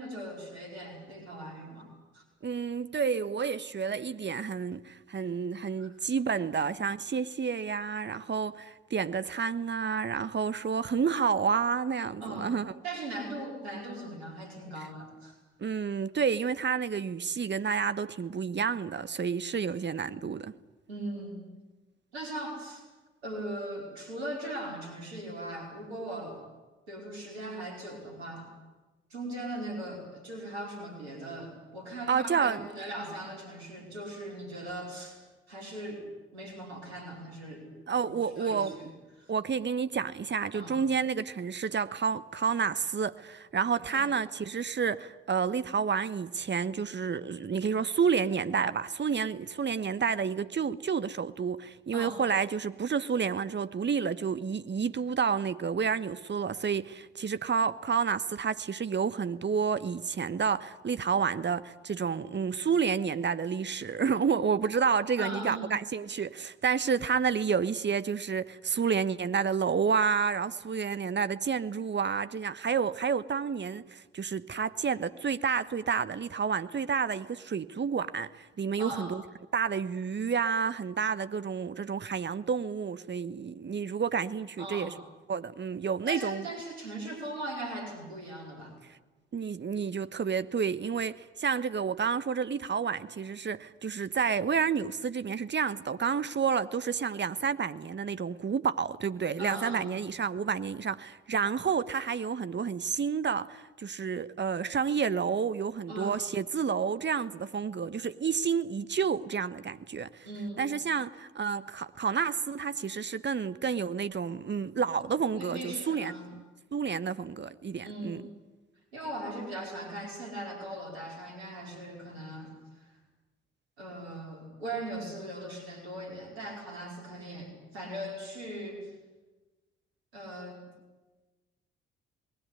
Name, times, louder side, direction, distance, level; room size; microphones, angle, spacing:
voice 1, 0.0-2.2 5.8-5.9 12.2-12.5 12.8-15.3 20.9-21.4 22.1-22.8 23.2-26.4 26.9-28.5 29.1-35.2 35.5-37.7 38.3-38.9 39.2-39.3 40.5-40.8 43.9-44.1 51.9-52.2 65.2-65.7 78.8-79.1 84.6-85.0 86.1-88.8 99.4-99.9 105.9-106.2 110.2-110.7 115.3-116.3 117.8-118.3 118.9-122.9 123.8-128.9 130.1-130.6, right 1 dB, 85° right, 5.1 m, -39 dB
voice 2, 2.4-12.7 15.6-20.5 32.1-32.7 37.9-38.9 39.3-79.2 79.5-84.9 85.3-86.5 89.3-110.3 110.6-116.4 116.7-118.2, right 6 dB, 35° right, 1.3 m, -30 dB
27.5 x 20.5 x 9.8 m
figure-of-eight pair, 40°, 31 cm